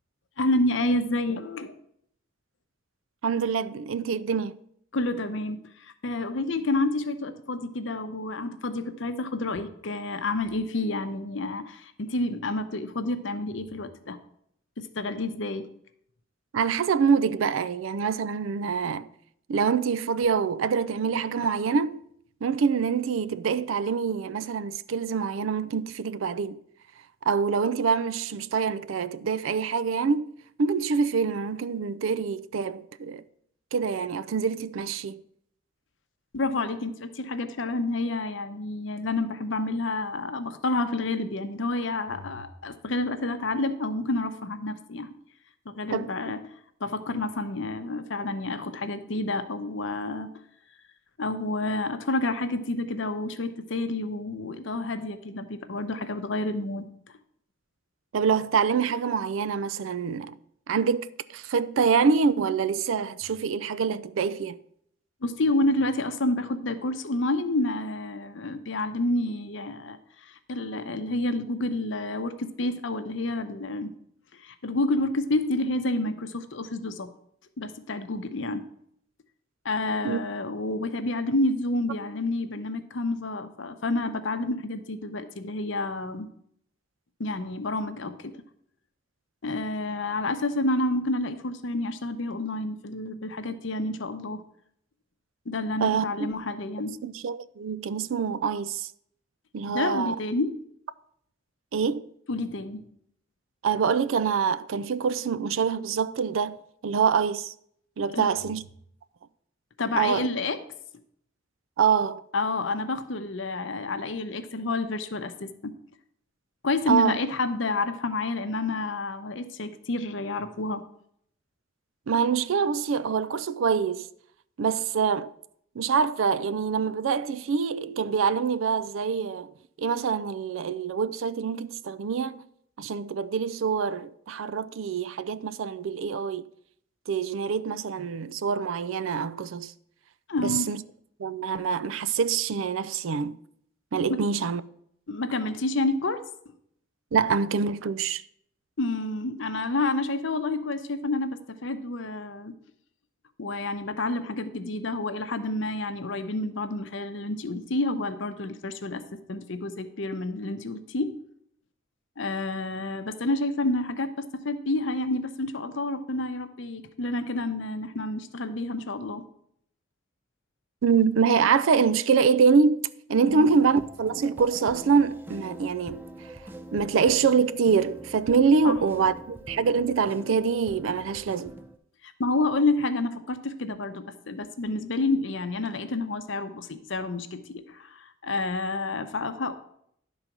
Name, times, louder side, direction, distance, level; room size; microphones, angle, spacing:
voice 1, 0.4-1.7 4.9-14.2 14.8-15.7 36.3-45.1 45.7-46.4 46.8-50.3 51.2-56.9 65.2-70.0 70.2-73.9 74.4-77.1 77.6-78.6 79.6-86.3 87.2-88.3 89.4-94.4 95.5-97.0 99.7-100.5 102.3-102.8 108.1-108.3 109.8-110.6 112.3-115.7 116.6-120.8 140.3-140.7 145.1-146.2 148.8-152.5 153.4-159.0 159.3-161.1 162.2-169.2 173.3-173.5 178.6-178.8 182.0-189.5, left 2 dB, 70° left, 0.7 m, -29 dB
voice 2, 3.2-4.6 16.5-19.1 19.5-22.0 22.4-26.6 27.3-30.3 30.6-33.2 33.7-35.2 45.9-46.1 58.1-60.4 60.7-64.6 80.0-80.2 95.8-96.3 97.0-98.9 99.5-100.2 101.7-102.1 103.6-107.5 108.0-108.6 109.9-110.3 111.8-112.2 116.9-117.2 122.1-124.1 124.6-125.3 125.8-129.5 129.8-132.4 132.8-136.5 137.1-139.7 140.4-140.8 141.2-143.4 143.9-144.6 147.1-148.2 170.8-176.0 176.7-181.5, right 6 dB, 85° right, 0.4 m, -25 dB
sound 1, 173.3-181.8, right 1 dB, 10° right, 0.4 m, -44 dB
11.0 x 4.0 x 5.9 m
head